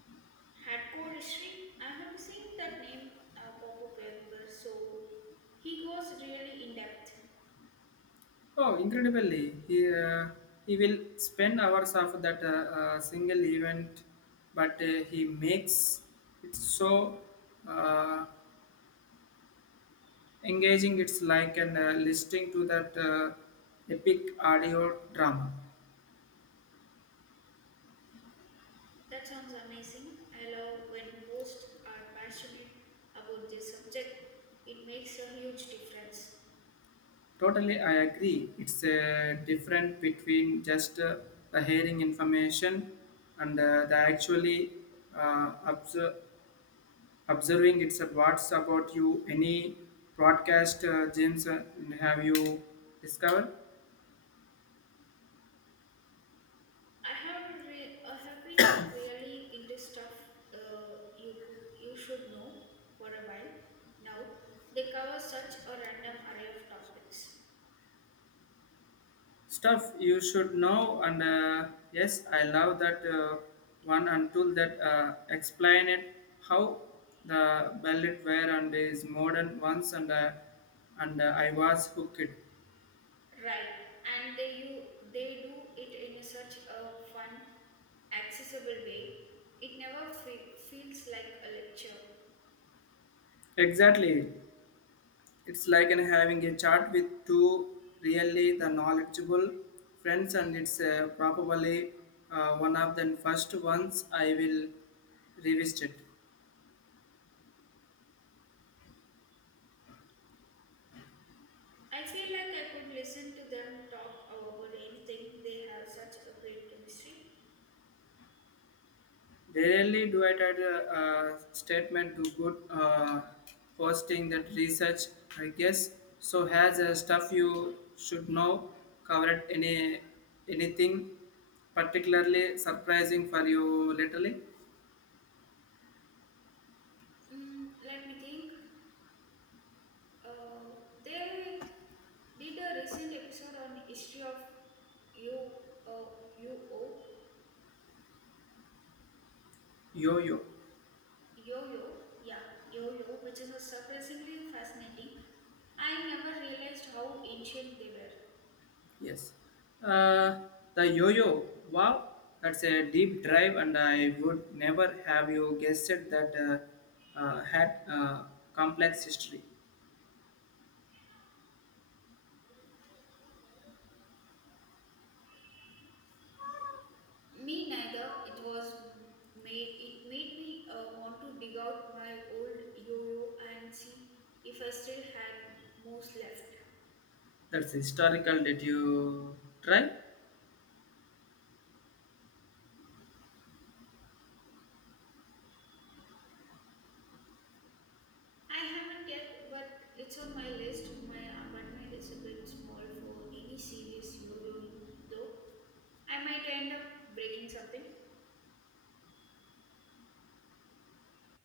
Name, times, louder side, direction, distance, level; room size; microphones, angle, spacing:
voice 1, 0.5-5.0 5.6-7.2 16.5-16.8 29.1-32.7 33.1-34.1 34.7-36.3 41.1-41.3 57.0-62.7 63.0-63.5 64.0-64.3 64.7-67.3 77.2-77.3 82.7-82.8 83.3-83.7 84.0-87.5 88.1-89.1 89.6-92.0 98.1-98.5 111.9-117.2 137.3-138.6 140.2-141.7 142.3-144.4 145.1-145.6 145.8-146.9 151.4-155.3 155.8-158.1 167.0-167.3 170.9-171.3 172.5-173.8 175.3-175.9 176.2-176.8 177.3-179.1 179.3-184.0 184.4-186.6 195.6-195.9 198.5-205.3 206.1-207.8 209.1-209.5, right 2 dB, 35° right, 5.8 m, -44 dB
voice 2, 8.6-10.4 10.7-11.1 11.4-14.0 14.5-16.0 16.4-17.2 17.6-18.3 20.4-23.3 23.9-25.6 37.4-41.2 41.5-42.9 43.4-44.7 45.1-46.2 47.3-49.7 50.2-52.6 53.0-53.5 58.6-58.9 69.6-73.4 73.8-76.0 76.5-76.8 77.2-80.4 81.0-82.3 93.6-94.4 95.5-97.7 98.0-99.5 100.0-101.9 102.3-104.7 105.4-105.9 119.5-121.4 121.7-123.3 123.8-125.9 126.2-127.8 128.0-128.7 129.1-130.0 130.5-131.0 131.8-134.4 149.9-150.5 159.0-159.2 159.8-160.4 160.8-162.1 162.4-166.6 167.2-168.2 168.6-169.4 176.4-176.8 178.1-178.2 187.5-189.4 189.6-190.0, left 5 dB, 80° left, 0.6 m, -29 dB
sound 1, 200.2-205.2, left 1 dB, 30° left, 1.1 m, -52 dB
27.5 x 12.5 x 9.0 m
head